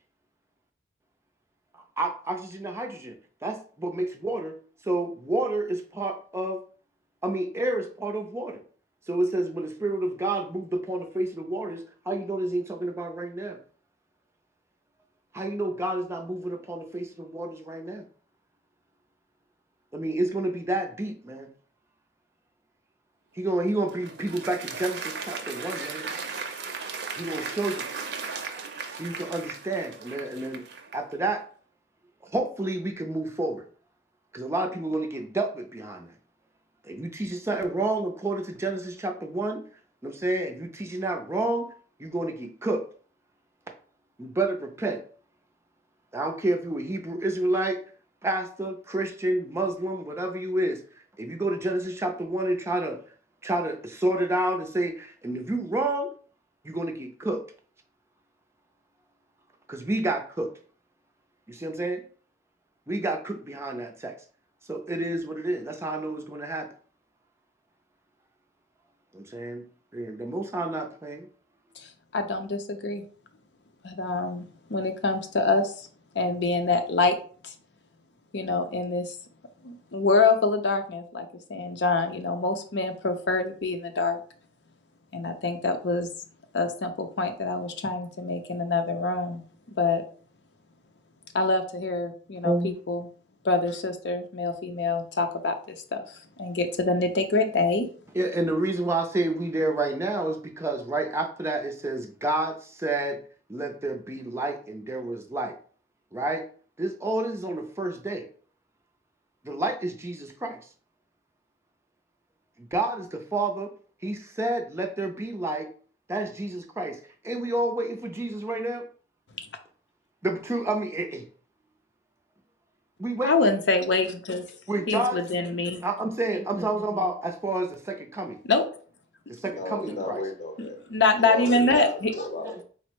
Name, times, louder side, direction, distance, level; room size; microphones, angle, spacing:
voice 1, 1.7-3.1 3.4-4.6 4.8-6.6 7.2-8.6 9.1-13.6 15.3-18.0 19.9-21.5 23.4-26.0 27.2-27.9 28.9-30.6 30.9-31.4 32.2-33.7 34.3-36.1 36.8-39.6 40.0-41.7 42.0-42.8 44.2-45.0 46.1-47.8 48.2-50.8 51.2-53.0 53.4-56.1 56.6-57.4 59.7-60.5 61.5-62.0 62.9-64.2 64.7-66.7 69.1-69.6 69.9-71.3 92.4-92.7 98.1-103.2 103.5-105.5 106.1-106.4 106.8-108.3 109.4-110.6 112.7-113.7 114.0-115.7 116.1-117.0 117.2-118.8 120.2-121.2 123.0-123.3 124.7-125.5 125.8-128.4 129.3-130.2, right 2 dB, 15° right, 0.4 m, -29 dB
Applause, 23.5-31.1, right 5 dB, 65° right, 0.6 m, -36 dB
voice 2, 72.1-73.0 73.8-75.9 76.1-77.2 78.3-79.1 79.6-84.2 85.1-86.1 86.5-89.4 89.8-90.0 91.3-93.1 93.4-95.6 95.9-97.9 123.2-124.4 124.9-125.8 128.5-128.6 130.9-132.1, left 3 dB, 80° left, 0.6 m, -25 dB
voice 3, 129.6-130.8 131.2-132.6, left 1 dB, 40° left, 0.7 m, -32 dB
4.1 x 2.1 x 4.5 m
head